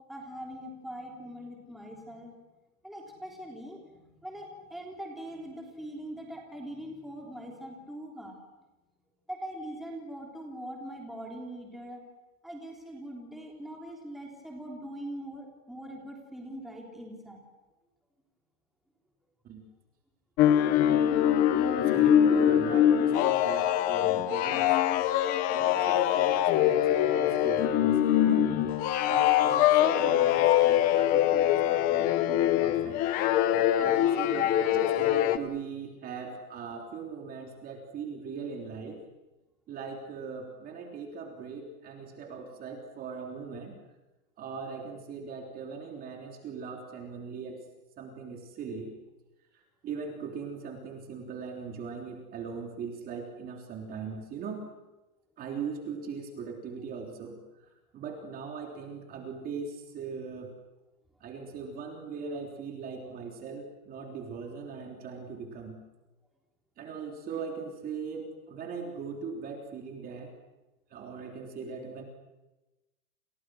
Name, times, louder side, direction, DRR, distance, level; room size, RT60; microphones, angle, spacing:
voice 1, 0.1-2.3 2.8-8.4 9.3-12.0 12.4-17.4, right 1 dB, ahead, -1 dB, 3.5 m, -42 dB
sound 1, 20.4-35.4, left 11 dB, 20° left, 0.9 m, -24 dB
voice 2, 21.7-24.8 25.5-28.5 29.0-33.0 33.8-39.0 39.7-43.8 44.4-47.6 48.0-48.9 49.5-54.7 55.4-60.5 61.2-65.8 66.8-70.3 70.9-72.0, right 5 dB, 20° right, 3 dB, 3.5 m, -39 dB
29.5 x 29.5 x 6.3 m, 1.0 s
supercardioid pair, 170°, 46 cm